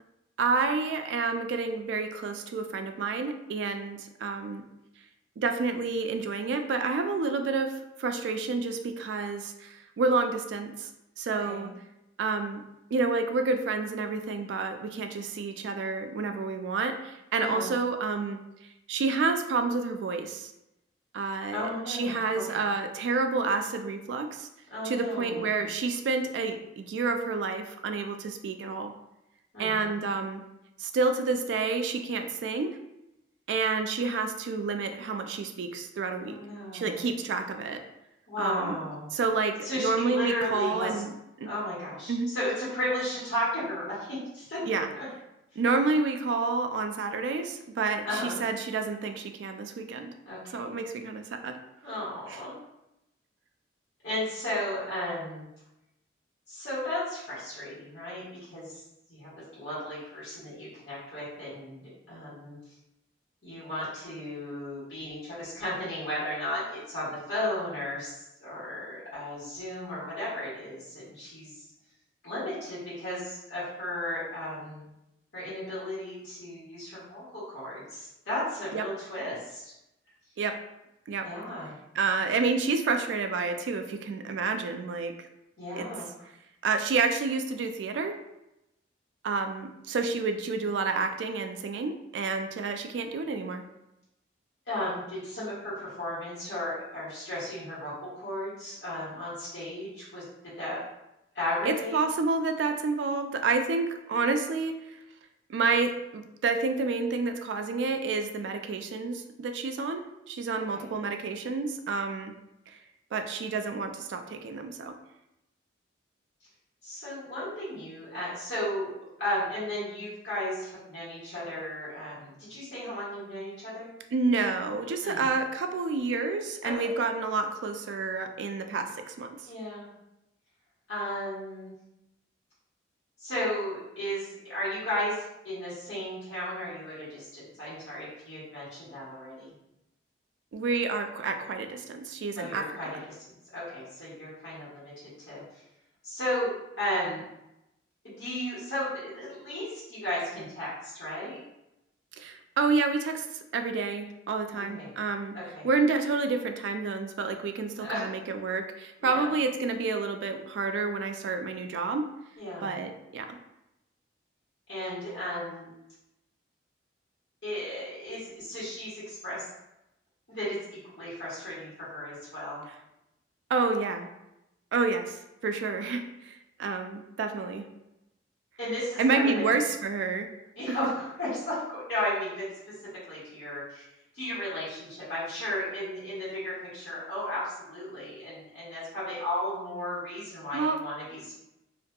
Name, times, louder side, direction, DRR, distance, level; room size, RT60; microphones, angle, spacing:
voice 1, 0.4-4.6 5.4-7.7 8.0-10.9 11.2-11.7 12.2-12.6 12.9-18.4 18.9-20.5 21.1-24.5 24.8-28.9 29.6-30.4 30.8-32.8 33.5-36.4 36.7-37.8 38.4-38.8 39.1-41.1 41.4-41.5 42.1-42.3 44.6-44.9 45.6-50.1 50.5-51.6 52.3-52.4 78.7-78.9 80.4-80.6 81.1-81.3 81.9-85.1 85.7-85.9 86.6-88.2 89.2-93.6 101.6-104.7 105.5-112.3 113.1-114.9 124.1-129.4 140.5-142.9 152.2-153.3 153.5-155.4 155.6-162.1 162.6-163.3 173.5-174.1 174.7-177.7 179.0-180.3 180.7-180.8 190.5-190.8, right 4 dB, 80° right, 6 dB, 0.3 m, -29 dB
voice 2, 17.4-17.7 21.5-22.7 24.7-25.6 29.5-30.0 36.2-37.1 38.3-39.1 39.6-40.9 41.4-44.6 44.9-45.0 48.0-48.4 50.2-50.8 51.8-52.5 54.0-55.5 56.5-58.2 58.5-58.8 59.1-62.6 63.4-71.5 72.2-74.9 75.3-79.7 81.2-81.7 85.6-86.1 94.7-100.2 100.6-100.8 101.3-102.0 110.7-110.9 116.8-123.9 125.0-125.2 126.6-127.0 129.4-129.9 130.9-131.7 133.2-135.2 135.4-139.5 142.4-144.9 145.3-145.4 146.0-147.2 148.0-151.4 154.5-154.9 155.3-155.7 157.8-158.1 159.0-159.3 162.4-162.8 164.7-165.7 167.4-169.5 170.3-170.6 171.0-172.6 178.6-179.5 180.5-182.4 183.1-183.8 184.1-191.3, left 1 dB, 75° left, -10 dB, 1.3 m, -34 dB
2.6 x 2.4 x 2.2 m, 0.88 s
head